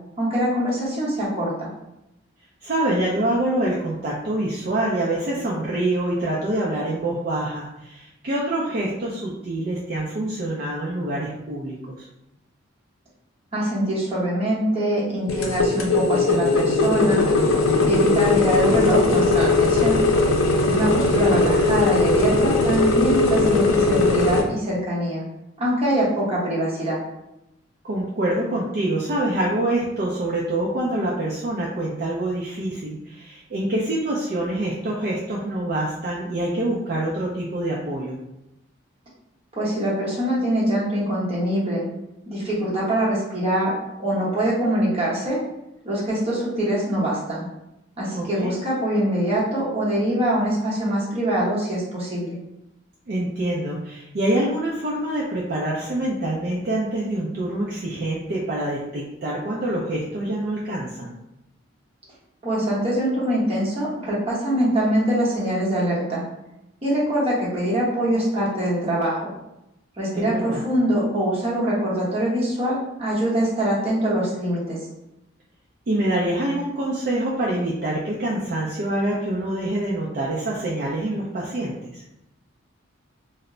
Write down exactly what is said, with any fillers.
aunque la conversación sea corta. Sabes, ya yo hago lo del contacto visual y a veces sonrío y trato de hablar en voz baja. ¿Qué otros gestos sutiles te han funcionado en lugares públicos? Asentir suavemente, inclinarse un poco hacia la persona y evitar mirar el reloj o prestar atención. Una postura relajada y abierta también transmite seguridad y cercanía, aunque haya poca privacidad. Concuerdo contigo, sabes, hago esto sobre todo cuando la persona cuenta algo difícil. ¿En qué situaciones estos gestos no bastan y hay que buscar otro tipo de apoyo? Pues si la persona tiene llanto incontenible, dificultad para respirar o no puede comunicarse, los gestos sutiles no bastan. Así que ¿Ok? busca apoyo inmediato o deriva a un espacio más privado si es posible. Entiendo. ¿Y hay alguna forma de prepararse mentalmente antes de un turno exigente para detectar cuando los gestos ya no alcanzan? Pues antes de un turno intenso, repasa mentalmente las señales de alerta y recuerda que pedir apoyo es parte del trabajo. Es Respirar verdad. profundo o usar un recordatorio visual ayuda a estar atento a los límites. ¿Y me darías algún consejo para evitar que el cansancio haga que uno deje de notar esas señales en los pacientes?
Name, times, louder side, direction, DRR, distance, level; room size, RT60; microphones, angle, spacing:
voice 1, 0.2-1.7 13.5-17.2 17.8-19.9 20.7-25.2 25.6-27.0 39.5-41.8 42.3-43.7 44.0-45.4 45.8-47.4 48.0-52.3 62.4-66.2 66.8-69.3 70.0-74.8, right 1 dB, 30° right, -6 dB, 0.9 m, -23 dB
voice 2, 2.6-12.1 20.7-21.0 27.8-38.2 48.1-48.5 53.1-61.2 70.1-70.6 75.9-82.0, right 1 dB, 50° right, -5 dB, 0.4 m, -26 dB
sound 1, 15.3-24.4, left 3 dB, 90° left, 0.5 m, -19 dB
2.1 x 2.0 x 3.7 m, 0.88 s
head